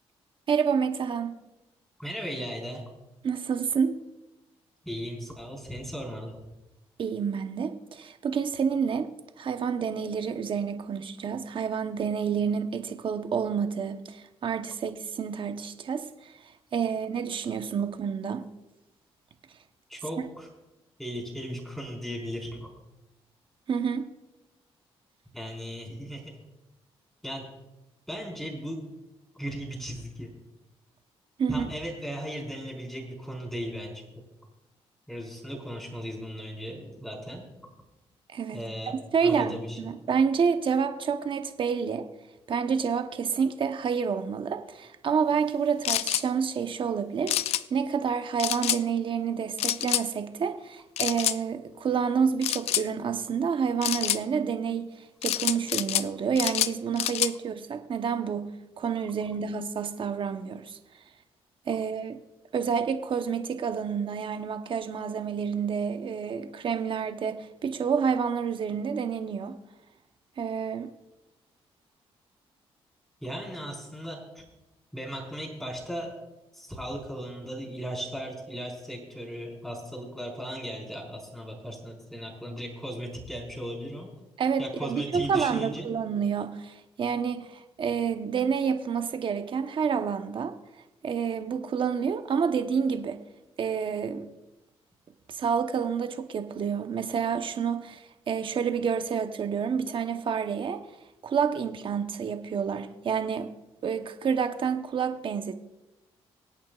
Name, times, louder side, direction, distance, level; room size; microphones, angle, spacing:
voice 1, 0.5-1.4 3.2-4.0 7.0-9.1 9.4-16.3 16.7-18.4 20.2-20.3 23.7-24.1 31.4-31.7 38.3-42.1 42.5-47.4 47.7-54.9 55.2-58.5 58.8-60.8 61.7-62.2 62.5-69.6 70.4-70.9 84.4-90.6 91.0-93.2 93.6-94.3 95.3-100.8 101.2-103.5 103.8-105.6, right 6 dB, 55° right, 1.0 m, -29 dB
voice 2, 2.0-2.8 4.8-6.4 19.9-20.5 21.0-22.7 25.3-26.3 27.2-27.4 28.1-28.8 29.3-30.3 31.5-34.0 35.1-37.4 38.5-39.0 39.2-39.8 73.2-74.4 74.9-76.1 76.5-84.1 84.6-86.0, equal, 5° left, 4.8 m, -37 dB
sound 1, 45.8-46.2 47.3-47.6 48.4-48.8 49.6-50.0 51.0-51.4 52.4-52.9 53.8-54.2 55.2-56.1 56.4-57.3, left 13 dB, 80° left, 0.4 m, -27 dB
25.0 x 8.7 x 2.4 m
cardioid pair, 80°, 11 cm